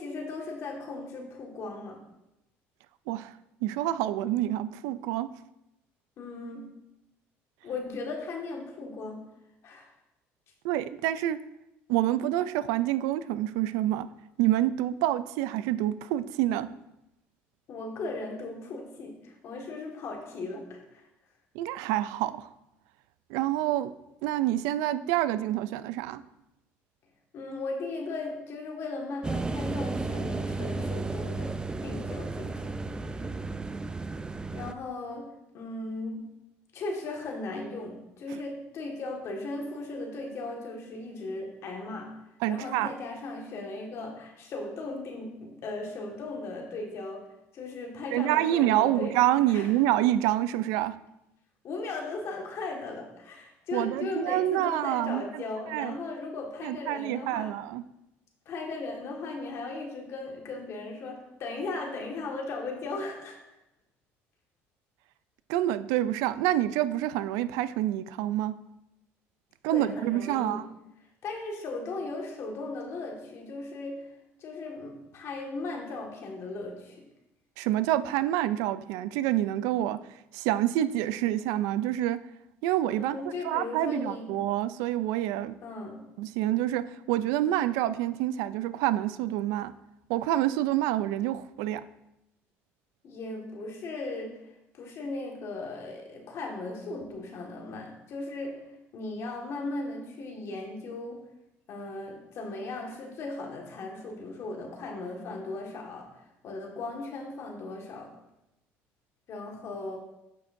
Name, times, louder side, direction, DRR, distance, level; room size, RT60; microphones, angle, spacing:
voice 1, 0.0-2.0 6.2-6.7 7.6-9.2 9.6-9.9 17.7-21.1 27.3-31.6 31.8-32.8 34.5-36.2 36.7-42.2 42.5-47.2 47.5-49.2 49.5-49.7 51.6-57.5 58.4-63.4 69.7-70.6 71.2-74.1 74.4-77.0 83.0-84.3 85.6-86.0 93.0-94.4 94.7-98.6 98.9-101.2 101.7-108.1 109.3-110.0, left 3 dB, 55° left, 1 dB, 1.6 m, -37 dB
voice 2, 3.6-5.3 10.6-11.4 11.9-14.1 14.4-16.7 21.5-22.5 23.3-23.9 24.2-26.2 42.4-42.9 48.1-50.9 53.7-55.4 55.7-56.0 56.6-57.8 65.5-68.5 69.6-70.6 77.6-80.0 80.3-82.2 82.6-83.2 83.4-85.6 86.2-89.7 90.1-91.8, right 13 dB, 85° right, 14 dB, 0.4 m, -27 dB
sound 1, 29.2-34.7, right 3 dB, 15° right, 0.4 m, -33 dB
8.2 x 6.4 x 2.6 m, 0.90 s
supercardioid pair, 95°, 6 cm